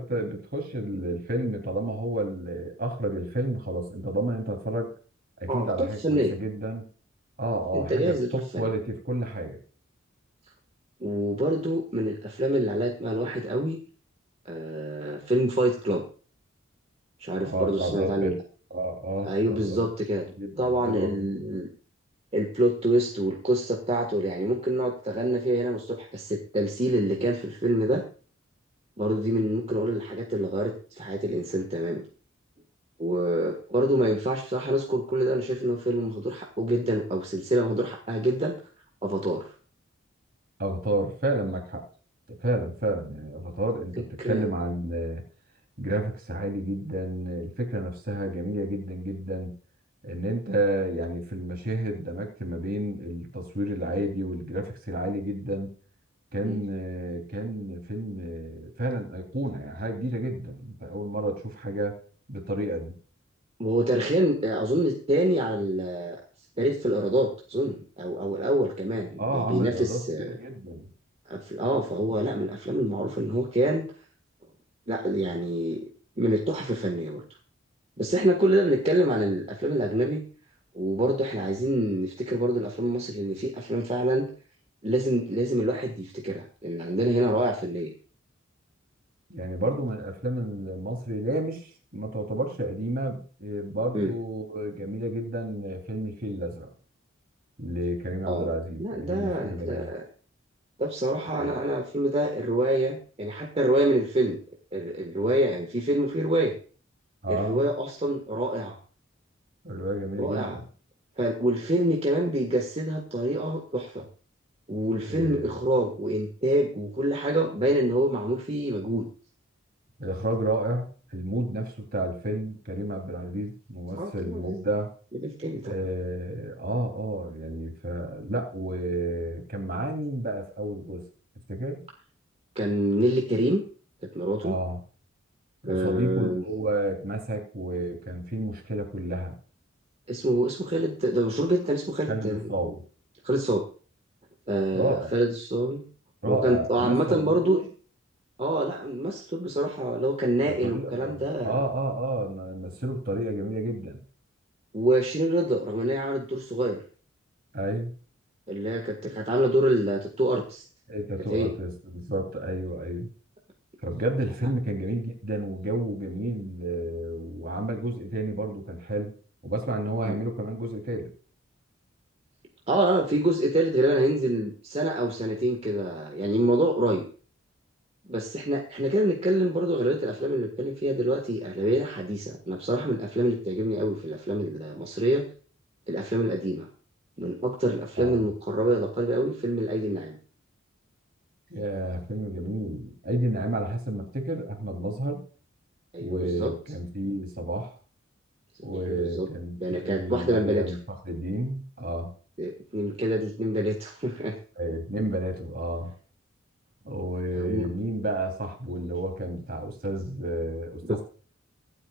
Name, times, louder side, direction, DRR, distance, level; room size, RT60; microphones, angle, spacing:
voice 1, 0.0-4.9 5.4-6.8 7.4-9.6 17.4-18.3 18.7-19.8 20.2-21.6 40.6-41.8 42.3-45.2 45.8-49.5 50.0-55.7 56.3-62.0 62.3-62.9 69.2-70.9 89.3-91.6 91.9-96.7 97.6-99.9 101.3-101.5 107.2-107.7 109.6-110.6 115.1-115.5 120.0-124.9 125.6-131.0 131.5-131.8 134.4-134.8 135.6-139.3 142.1-142.8 144.7-145.1 146.2-147.6 150.4-154.0 157.5-157.9 159.1-159.2 160.9-163.1 163.8-169.1 169.4-171.1 188.0-188.2 191.5-195.2 196.0-197.7 198.6-200.8 201.0-202.1 204.6-205.9 206.8-211.0, right 1 dB, 50° right, 3 dB, 3.4 m, -31 dB
voice 2, 5.5-6.3 7.7-8.3 8.5-8.7 11.0-13.8 14.4-16.0 17.2-18.4 19.3-20.3 20.6-21.7 22.3-28.0 29.0-32.0 33.0-38.6 39.0-39.5 44.2-44.4 56.5-56.6 63.6-66.2 66.6-70.4 71.3-73.9 74.9-75.8 76.2-77.2 78.0-80.2 80.7-84.3 84.8-87.9 93.9-94.1 98.3-98.5 98.8-100.0 100.8-104.4 104.7-106.5 107.3-108.8 110.2-110.6 111.2-114.0 114.7-119.1 123.9-124.6 125.1-125.7 132.5-133.6 134.1-134.6 135.7-136.4 140.1-142.5 143.2-143.6 144.5-145.8 146.2-147.6 148.4-151.6 154.7-156.8 158.5-160.6 161.3-161.5 170.0-170.2 172.7-177.0 178.1-185.3 185.9-186.7 187.2-190.2 195.9-196.5 198.7-199.3 199.6-200.6 202.4-204.4 207.3-207.7 210.8-211.0, right 1 dB, 30° right, 2 dB, 1.7 m, -26 dB
24.5 x 8.6 x 2.4 m, 0.39 s
head